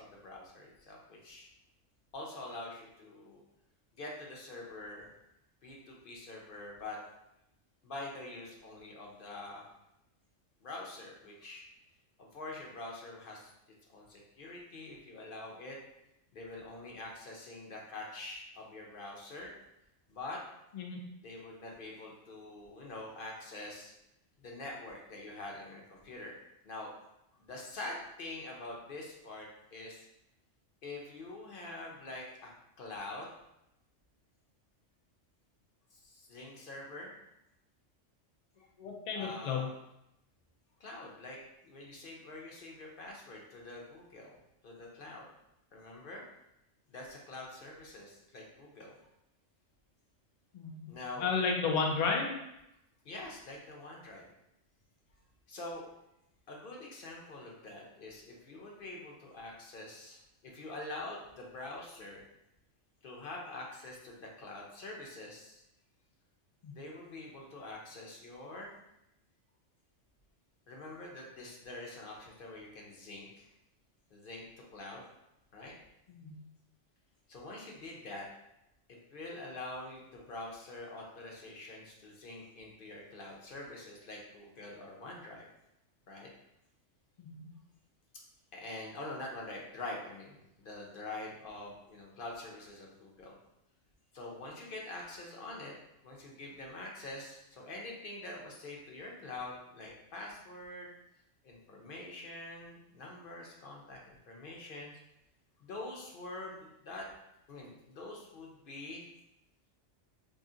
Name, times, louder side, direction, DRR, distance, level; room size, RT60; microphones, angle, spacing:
voice 1, 0.0-1.5 2.1-3.4 4.0-5.1 5.6-7.0 7.8-9.7 10.6-11.7 12.2-13.5 13.9-15.8 16.3-19.5 20.1-20.4 21.2-23.9 24.4-26.4 26.6-26.9 27.4-30.1 30.8-32.5 32.8-33.3 35.9-37.1 38.8-39.7 40.8-44.3 44.6-45.3 45.7-46.2 46.9-48.9 50.9-51.3 53.0-54.3 55.5-55.9 56.5-62.2 63.0-65.6 66.7-68.7 70.7-73.5 74.1-74.4 74.7-75.0 75.5-75.7 77.3-78.3 78.9-85.4 86.1-86.3 88.5-93.3 94.1-95.7 96.0-100.9 101.4-104.9 105.6-107.1 107.5-109.0, left 2 dB, 50° left, -1 dB, 0.7 m, -45 dB
voice 2, 38.8-39.7 50.5-50.9 51.2-52.4 66.6-66.7 76.2-76.3 87.2-87.5, left 5 dB, 80° left, 0 dB, 0.3 m, -32 dB
2.5 x 2.4 x 3.7 m, 0.84 s
omnidirectional pair, 1.3 m